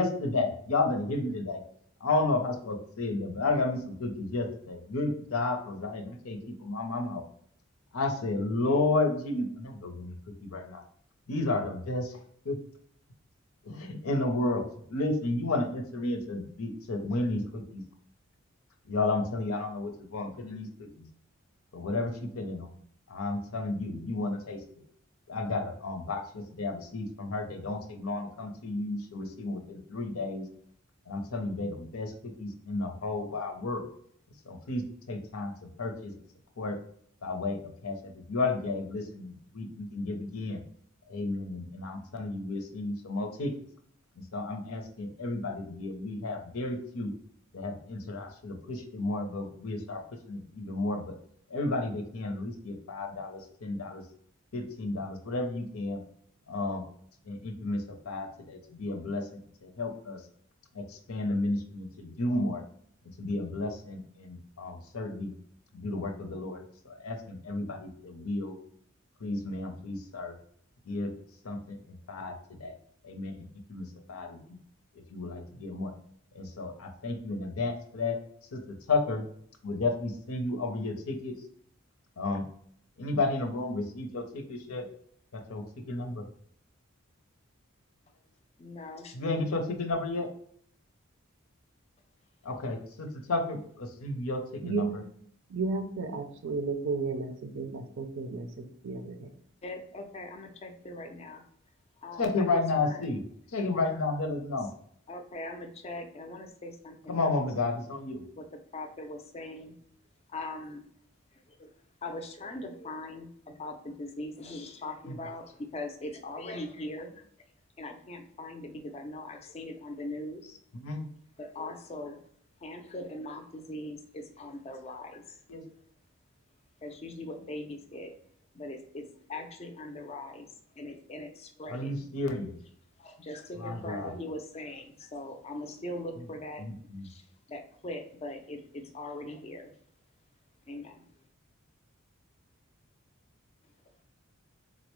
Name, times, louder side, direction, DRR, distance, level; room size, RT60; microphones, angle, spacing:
voice 1, 0.0-1.6 2.0-7.2 7.9-10.1 10.4-10.8 11.3-12.2 12.4-12.6 13.6-14.6 14.9-17.8 18.8-21.1 21.7-22.7 23.1-24.6 25.3-30.5 31.1-33.8 34.4-36.1 36.6-36.8 37.2-40.6 41.1-43.5 44.3-47.1 47.5-51.1 51.5-54.0 54.5-56.0 56.5-56.8 57.2-60.2 60.7-62.6 63.2-65.3 65.7-68.6 69.2-70.3 70.9-71.1 71.4-72.7 73.0-74.6 75.1-75.9 76.3-78.2 78.5-79.2 79.6-81.4 82.2-82.5 83.0-84.9 85.3-86.2 89.1-90.3 92.4-94.9 102.2-103.2 103.5-104.7 107.1-108.2 115.1-115.2 120.8-121.1 125.5-125.6 131.7-132.5 133.6-134.1 136.6-137.1, left 2 dB, 90° left, 4 dB, 0.6 m, -32 dB
voice 2, 88.6-89.2 99.6-101.5 102.0-103.0 105.1-107.4 108.3-109.8 110.3-110.8 111.3-111.7 112.0-117.2 117.8-120.6 121.4-122.2 122.6-125.4 126.8-128.1 128.5-130.5 130.8-132.0 133.0-136.6 137.0-139.8 140.7-141.1, left 2 dB, 30° left, 5 dB, 0.4 m, -41 dB
voice 3, 94.6-95.0 95.5-99.4, right 4 dB, 60° right, 7 dB, 0.5 m, -34 dB
3.8 x 2.1 x 3.0 m, 0.64 s
head